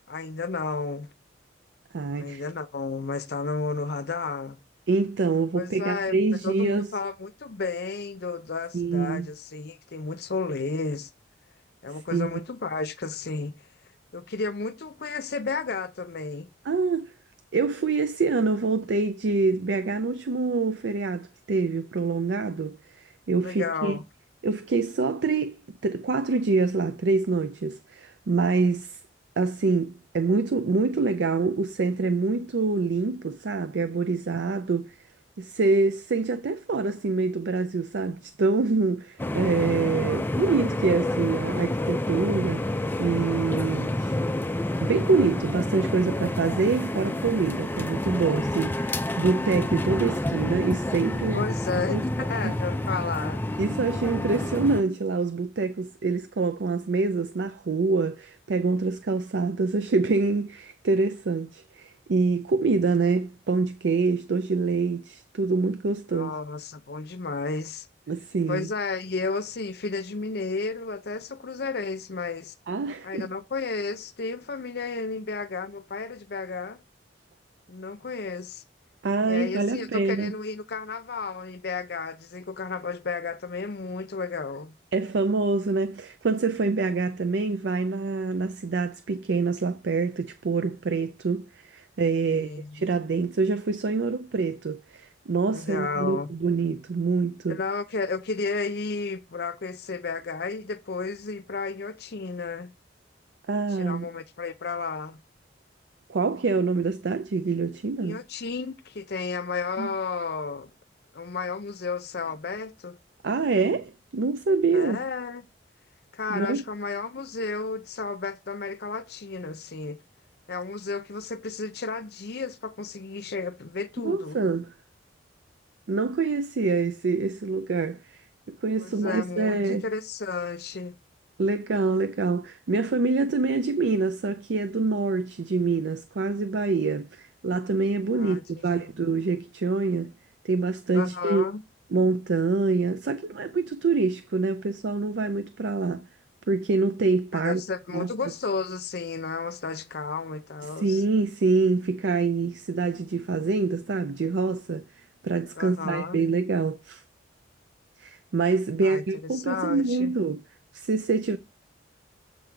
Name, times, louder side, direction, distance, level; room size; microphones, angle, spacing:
voice 1, 0.1-1.1 2.2-4.6 5.5-6.2 6.4-11.1 11.8-13.5 14.1-16.5 23.4-24.0 51.3-53.4 66.1-67.9 68.5-72.5 73.0-76.8 77.7-78.6 79.2-84.7 92.3-92.8 95.5-96.3 97.5-102.7 103.8-105.2 108.0-110.7 111.1-113.0 114.7-115.4 116.1-120.0 120.5-124.4 128.8-130.9 138.1-138.4 138.7-138.8 140.9-141.6 147.4-151.0 155.6-156.2 158.8-159.0 159.3-160.1, left 4 dB, 60° left, 0.6 m, -32 dB
voice 2, 1.9-2.4 4.9-6.9 8.7-9.3 12.1-12.3 16.7-17.1 17.5-24.0 24.4-25.6 25.8-29.0 29.4-34.9 35.4-44.2 44.8-51.5 51.8-52.0 52.4-52.5 53.6-66.3 68.1-68.7 72.7-73.3 79.0-80.3 84.9-97.6 103.5-104.1 106.1-108.2 109.8-109.9 113.2-115.0 116.3-116.6 124.0-124.7 125.9-128.2 128.5-129.9 131.4-140.1 140.4-141.4 141.9-146.1 146.5-147.6 147.9-148.1 150.8-154.8 155.2-157.0 158.0-160.4 160.7-161.4, right 4 dB, 70° right, 0.5 m, -26 dB
sound 1, 39.2-54.8, left 1 dB, 10° left, 0.4 m, -29 dB
7.7 x 3.7 x 4.5 m
head